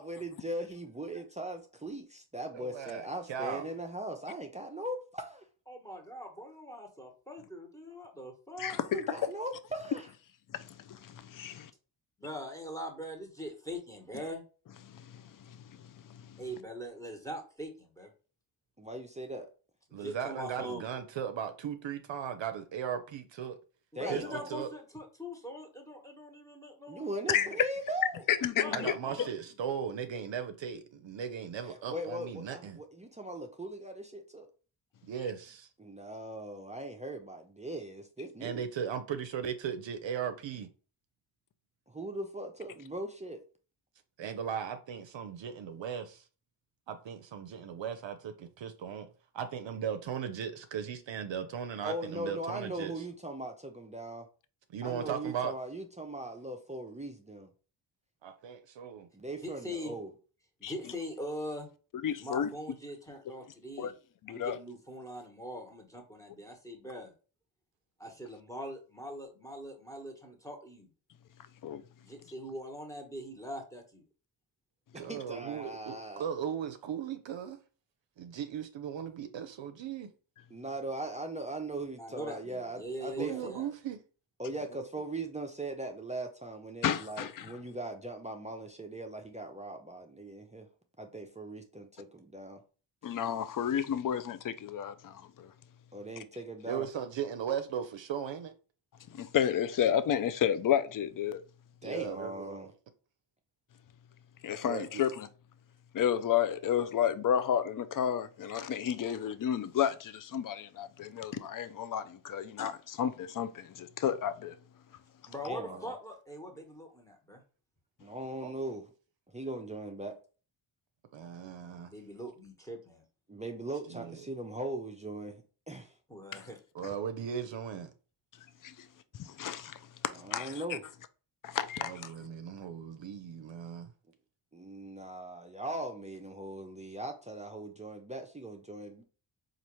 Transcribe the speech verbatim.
with the judge, he wouldn't tie his cleats. That boy said, I'm staying in the house. I ain't got no fun. Oh my God, bro, your ass a faker, dude. What the fuck? I ain't got no fun. Bro, I ain't gonna lie, bro. This shit faking, bro. Hey, bro, let's stop faking, bro. Why you say that? Lazat got his gun took about two, three times. Got his A R P took. Pistol took. took too, so it don't, it don't even make no. You ain't I got my shit stole. Nigga ain't never take. Nigga ain't never up wait, on wait, me what, nothing. What, you talking about LaCooley got his shit took? Yes. No, I ain't heard about this. This. And they took. I'm pretty sure they took A R P. Who the fuck took bro shit? Ain't gonna lie. I think some gent in the West. I think some gent in the West I took his pistol on. I think them Deltona jits, because he's staying Deltona, and oh, I think no, them Deltona jits. No, I know jits. Who you talking about took him down. You know, know what I'm talking about? talking about? You talking about little Fort Reese them. I think so. They from Jit the old. Jit say, uh, Reese my first. phone just turned on today. We got a new phone line tomorrow. I'm going to jump on that day. I say, bruh. I said, Lamar, my little, my little, my little trying to talk to you. Oh. Jit say, who all on that bit, he laughed at you. Uh, who, who is Cooley, cuz? Jit used to be want to be S O G. Nah, though, I, I know I know who you talking about. Yeah, I, yeah, I think. Yeah, yeah. Oh yeah, cause Fo Reese done said that the last time when it was like when you got jumped by Marlon shit, they like he got robbed by a nigga in here. I think Fo Reese done took him down. No, Fo Reese them boys didn't take his ass down, bro. Oh, they ain't take him down. There was some Jit in the West though for sure, ain't it? I think they said I think they said Black Jit did. Damn. Yeah, if I ain't tripping. It was like it was like Bret Hart in the car, and I think he gave her the gun, the Black Jit or somebody in that bit. And it was like, I ain't gonna lie to you, cuz you know something, something just took that bit. Bro, what the fuck? Look, hey, what baby look in that, bro? I don't know. He gonna join back. Uh, baby Luke be tripping. Baby Luke trying to see them hoes join. Well, well where the age join? I don't know. Y'all made them hoes leave, man. Nah, y'all made them hoes leave. I tell that whole join back. She gonna join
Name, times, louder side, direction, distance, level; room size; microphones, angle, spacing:
voice 1, 0.0-5.4 8.9-10.1 18.8-19.5 23.9-24.5 26.9-28.2 31.6-34.5 35.8-38.6 41.9-43.4 51.8-54.3 54.8-57.5 59.1-60.1 74.9-76.2 80.5-83.5 84.4-90.7 91.0-92.6 95.9-96.9 101.8-102.7 115.4-115.9 118.0-118.8 119.3-120.1 123.3-125.4 125.7-125.9 130.1-130.8 134.5-139.0, right 1 dB, 15° right, 0.5 m, -39 dB
voice 2, 2.5-3.6 19.9-23.6 24.1-24.7 28.7-32.8 35.1-35.7 38.4-40.7 44.2-46.2 46.9-49.1 49.3-52.9 54.7-55.5 58.2-59.1 75.0-77.6 78.2-80.1 83.2-84.0 96.7-98.5 101.8-102.7 104.6-105.0 115.7-115.8 118.4-118.5 121.1-121.9 123.9-124.2 126.7-127.9 131.8-133.9, right 8 dB, 70° right, 0.6 m, -37 dB
voice 3, 5.7-8.8 12.2-14.4 16.4-18.1 19.9-20.9 23.9-27.6 28.6-29.3 59.4-59.9 60.6-61.7 62.2-63.9 64.3-67.1 68.0-70.9 72.0-74.0 82.0-83.7 84.6-84.8 115.3-117.4 121.9-123.0 126.1-126.6, equal, 5° left, 1.1 m, -42 dB
voice 4, 8.6-9.0 10.5-11.7 14.9-15.2 16.3-16.4 27.3-27.5 28.3-29.3 60.6-60.7 62.0-62.5 63.8-63.9 64.3-64.6 71.6-71.8 86.8-87.5 93.0-95.5 99.1-101.4 104.4-105.3 105.9-114.5 128.6-128.7 129.2-129.8 130.3-130.8 131.4-132.1, left 9 dB, 45° left, 0.4 m, -31 dB
4.2 x 2.5 x 3.0 m
cardioid pair, 75°, 47 cm